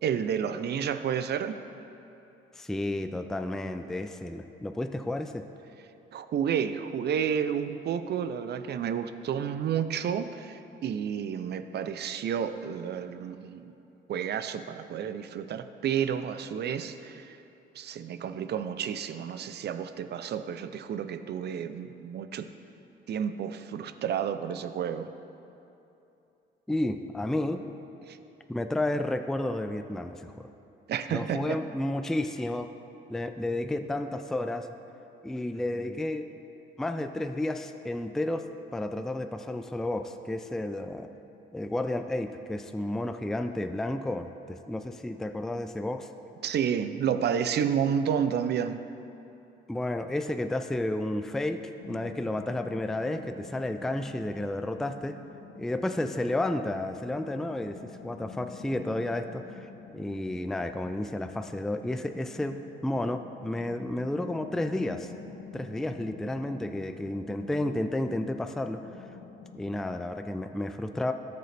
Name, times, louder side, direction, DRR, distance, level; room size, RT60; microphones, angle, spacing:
voice 1, 0.0-1.6 6.1-13.7 14.1-17.4 17.7-22.5 23.1-25.1 28.1-28.2 30.9-31.6 46.4-48.8, right 8 dB, 55° right, 11 dB, 0.5 m, -30 dB
voice 2, 2.6-5.4 26.7-27.6 28.5-30.5 31.1-32.7 33.1-34.7 35.2-36.3 36.8-38.4 38.7-41.1 41.5-46.1 49.7-51.6 51.9-55.2 55.5-65.1 65.5-68.8 69.5-71.1, left 1 dB, ahead, 8 dB, 0.3 m, -32 dB
sound 1, 51.8-70.0, left 6 dB, 75° left, 0.7 m, -48 dB
13.5 x 6.7 x 3.3 m, 2.8 s
cardioid pair, 90°, 20 cm